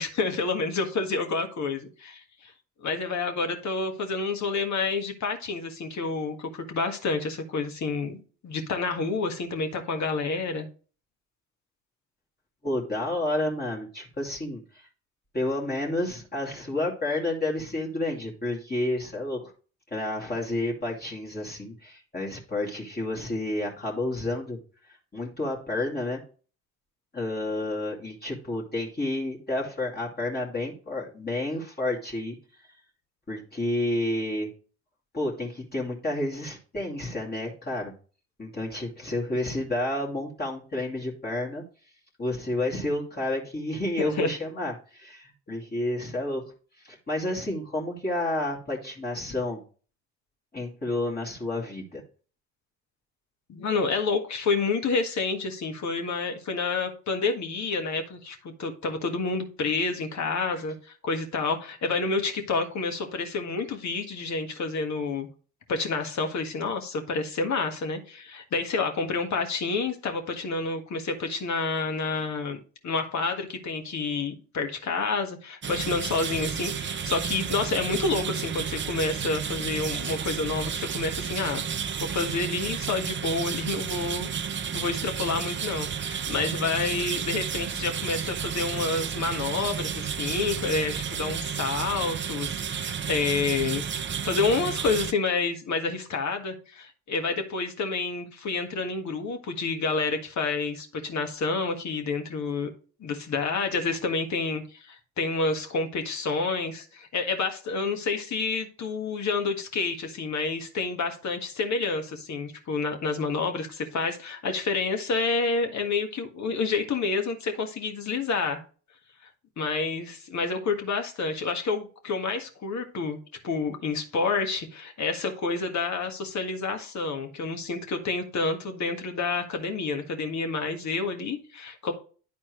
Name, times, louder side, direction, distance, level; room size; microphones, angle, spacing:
voice 1, 0.0-2.5 2.8-10.7 44.0-44.3 53.5-65.3 65.7-102.7 103.0-118.6 119.6-123.2 123.4-131.9, left 4 dB, 50° left, 1.6 m, -29 dB
voice 2, 12.6-14.9 15.3-19.5 19.9-24.6 25.1-26.2 27.1-32.4 33.3-34.5 35.1-37.9 38.4-41.6 42.2-46.4 46.8-49.6 50.5-52.0, left 1 dB, 25° left, 2.5 m, -30 dB
sound 1, 75.6-95.1, right 7 dB, 30° right, 0.7 m, -32 dB
10.5 x 4.3 x 3.1 m
hypercardioid pair, 60°, 36 cm